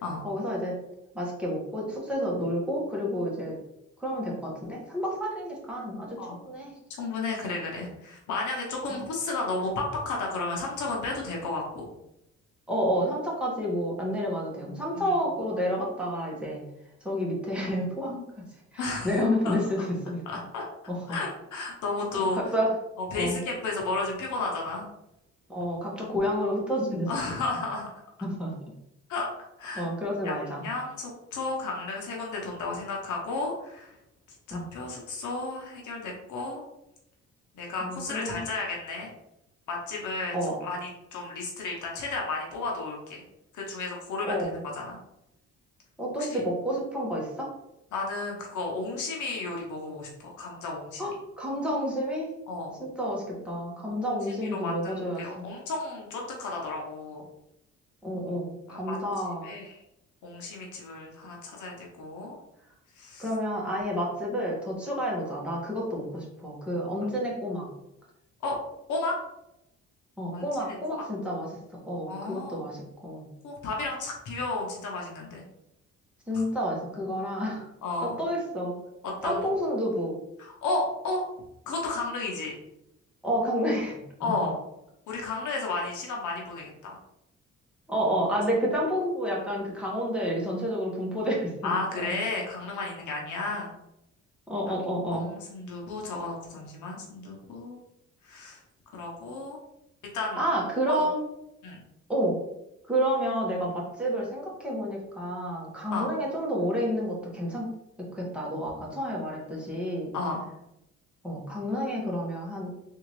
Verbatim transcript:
아, 거기서 이제 맛있게 먹고 숙소에서 놀고 그리고 이제 그러면 될 것 같은데? 삼 박 사 일이니까 아주 어, 충분해. 충분해. 그래, 그래. 만약에 조금 코스가 너무 빡빡하다 그러면 삼척은 빼도 될 것 같고. 어, 어, 삼척까지 뭐 안 내려가도 되고. 음. 삼척으로 내려갔다가 이제 저기 밑에 포항까지 내려가면 될 수도 있으니까. 어, 너무 또, 각자, 어, 베이스 어, 캠프에서 멀어지면 피곤하잖아. 어, 각자 고향으로 흩어지는 식으로. 어, 그러지 말자. 양양, 속초, 강릉 세 군데 돈다고 생각하고, 응. 지차표, 숙소 해결됐고, 내가 코스를 잘 음, 짜야겠네. 맛집을 어, 많이 좀 리스트를 일단 최대한 많이 뽑아 놓을게. 그 중에서 고르면 되는 어. 거잖아. 어, 또 혹시 혹시 먹고 싶은 거 있어? 나는 그거 옹심이 요리 먹어보고 싶어. 감자 옹심이. 감자 옹심이? 어, 진짜 맛있겠다. 감자 옹심이로 옹심이도 만든 게 먹어줘야지. 엄청 쫀득하다더라고. 어, 어, 감자. 맛집에 옹심이집을 하나 찾아야 되고. 그러면 아예 맛집을 더 추가해보자. 나 그것도 먹고 싶어. 그 엄지네 꼬막. 어, 꼬막? 어, 꼬막, 왕진의 꼬막 꼬막? 진짜 맛있어. 어, 그것도 어, 맛있고. 꼭 밥이랑 착 비벼 먹으면 진짜 맛있는데. 진짜 맛있어. 그거랑, 어, 어, 또 있어. 어떤? 짬뽕 순두부. 어, 어, 그것도 강릉이지. 어, 강릉. 어, 우리 강릉에서 많이 시간 많이 보내겠다. 어, 어. 아, 근데 그 짬뽕 순두부 약간 그 강원도에 전체적으로 분포되어 아, 있으니까. 그래. 강릉만 있는 게 아니야. 어, 어, 어, 짬뽕, 어. 순두부 적어놓고 잠시만. 순두부. 그러고 일단 아, 어, 그럼, 응. 어. 그러면 내가 맛집을 생각해보니까 어, 강릉에 좀 더 오래 있는 것도 괜찮겠다. 너 아까 처음에 말했듯이. 어, 어, 강릉에 그러면 한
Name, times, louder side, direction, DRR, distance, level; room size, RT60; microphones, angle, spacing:
voice 1, 0.2-0.7 1.1-3.6 4.0-6.7 8.9-9.0 12.7-16.6 17.0-18.4 18.7-20.2 20.9-21.2 22.3-22.7 23.2-23.4 25.5-27.1 28.2-28.6 29.8-30.7 34.5-34.7 37.8-38.4 40.3-40.6 44.2-44.6 46.0-47.5 51.0-52.3 52.8-55.5 58.0-59.5 63.2-67.7 70.2-71.5 71.8-73.3 76.3-77.7 78.2-78.7 79.2-80.1 83.2-84.5 87.9-92.2 94.5-95.3 100.4-101.2 102.1-102.4 102.9-107.7 108.1-110.1 111.2-112.7, equal, 5° right, -4 dB, 1.4 m, -30 dB
voice 2, 7.0-11.9 14.9-15.1 18.8-19.2 19.4-19.6 20.3-20.6 21.1-22.5 23.1-24.8 27.1-27.9 29.1-29.3 29.6-29.9 30.2-33.9 34.5-36.6 37.5-39.1 39.7-40.3 40.6-43.2 43.5-44.5 44.8-45.0 46.2-46.4 47.9-51.0 52.5-52.8 54.5-57.2 58.7-59.0 59.4-59.8 60.2-62.4 63.0-63.3 68.4-68.6 68.9-69.2 70.3-71.0 72.1-72.6 73.4-75.4 76.3-76.4 77.8-78.2 79.0-79.4 80.4-81.2 81.7-82.5 84.2-84.5 85.1-87.0 91.6-93.7 94.7-94.8 95.1-97.8 98.2-98.6 98.9-99.6 100.1-100.4 100.9-101.1 101.6-101.8 105.9-106.1 110.1-110.4, left 3 dB, 80° left, -1 dB, 1.0 m, -33 dB
3.7 x 2.8 x 3.1 m, 0.84 s
cardioid pair, 90°, 30 cm